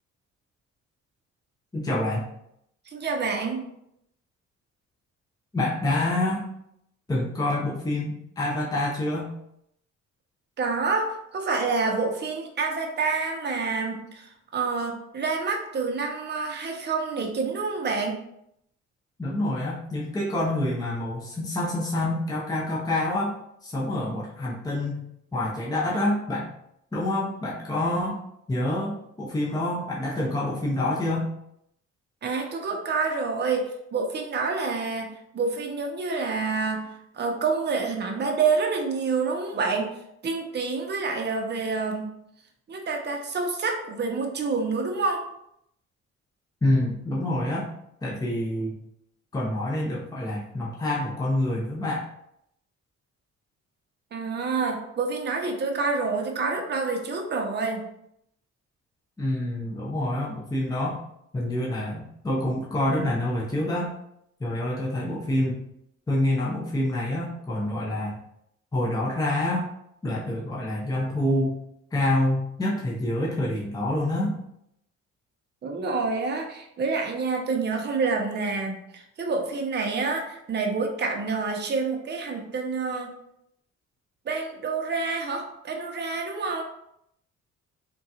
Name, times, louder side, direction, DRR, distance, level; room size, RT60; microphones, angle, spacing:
voice 1, 1.7-2.3 5.5-6.5 7.1-9.3 19.2-23.3 23.6-25.0 25.3-26.5 26.9-28.2 28.5-31.3 46.6-47.7 48.0-48.8 49.3-52.0 59.2-61.0 61.3-63.9 64.4-65.6 66.1-68.2 68.7-69.7 70.0-71.6 71.9-74.3, left 1 dB, 10° left, -4 dB, 0.6 m, -27 dB
voice 2, 2.9-3.6 10.6-18.2 32.2-39.9 40.2-42.1 42.7-45.2 54.1-57.8 75.6-83.1 84.3-86.6, right 4 dB, 35° right, 2 dB, 0.6 m, -28 dB
3.6 x 2.3 x 2.8 m, 0.77 s
cardioid pair, 90°, 30 cm